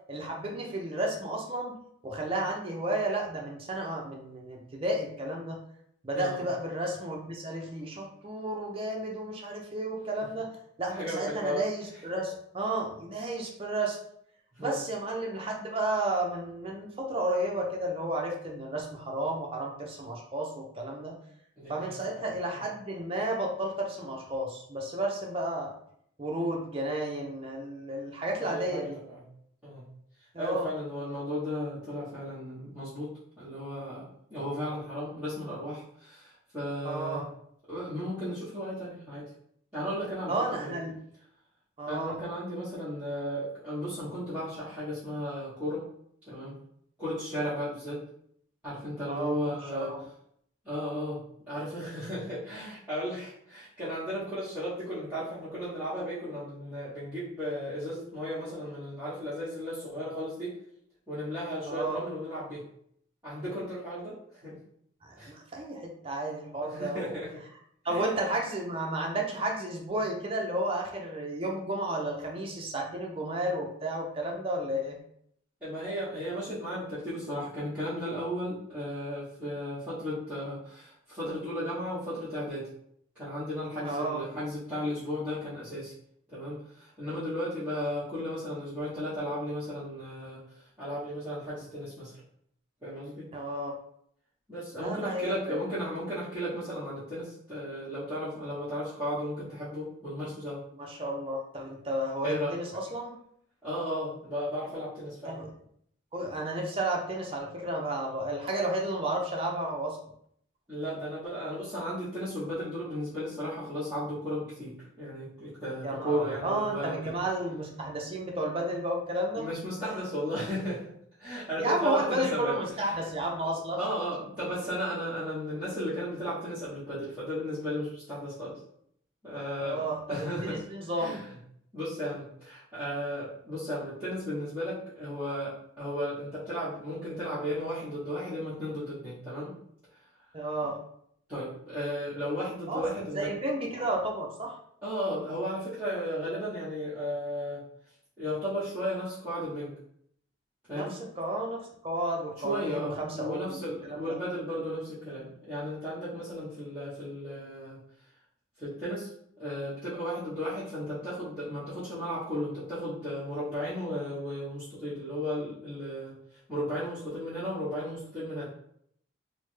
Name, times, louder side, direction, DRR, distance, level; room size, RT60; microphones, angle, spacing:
voice 1, 0.1-1.7 2.0-5.6 6.0-10.5 10.8-14.0 14.6-21.1 21.7-25.7 26.2-29.0 30.3-30.7 36.8-37.2 40.3-40.9 41.8-42.2 49.1-49.4 49.7-50.0 61.7-62.0 65.0-67.2 67.8-75.0 83.8-84.2 93.3-93.7 94.8-95.6 100.8-103.1 105.2-105.5 106.1-110.0 115.8-119.5 121.6-123.8 129.6-131.2 140.3-140.8 142.7-142.8 143.1-144.6 150.7-154.1, right 1 dB, 30° right, 0 dB, 0.5 m, -32 dB
voice 2, 10.9-11.6 14.5-14.8 21.6-22.2 22.5-22.7 28.4-29.2 29.6-29.9 30.4-37.2 37.7-39.3 39.7-40.8 41.9-45.8 46.2-46.6 47.0-48.0 48.6-49.9 50.6-60.5 61.1-62.6 63.2-64.6 65.2-65.3 66.6-67.3 67.9-68.1 75.6-82.7 83.1-85.9 86.3-92.2 92.8-93.3 94.5-100.6 102.2-102.6 103.6-105.4 110.7-117.1 119.3-120.9 121.2-122.6 122.9-123.0 123.8-128.6 129.2-130.6 131.0-131.3 131.7-139.6 141.3-143.3 144.8-147.6 148.2-149.7 150.7-151.0 152.4-157.8 158.6-159.1 159.4-166.1 166.5-168.5, equal, 10° right, -15 dB, 1.0 m, -35 dB
3.2 x 2.1 x 3.2 m, 0.69 s
head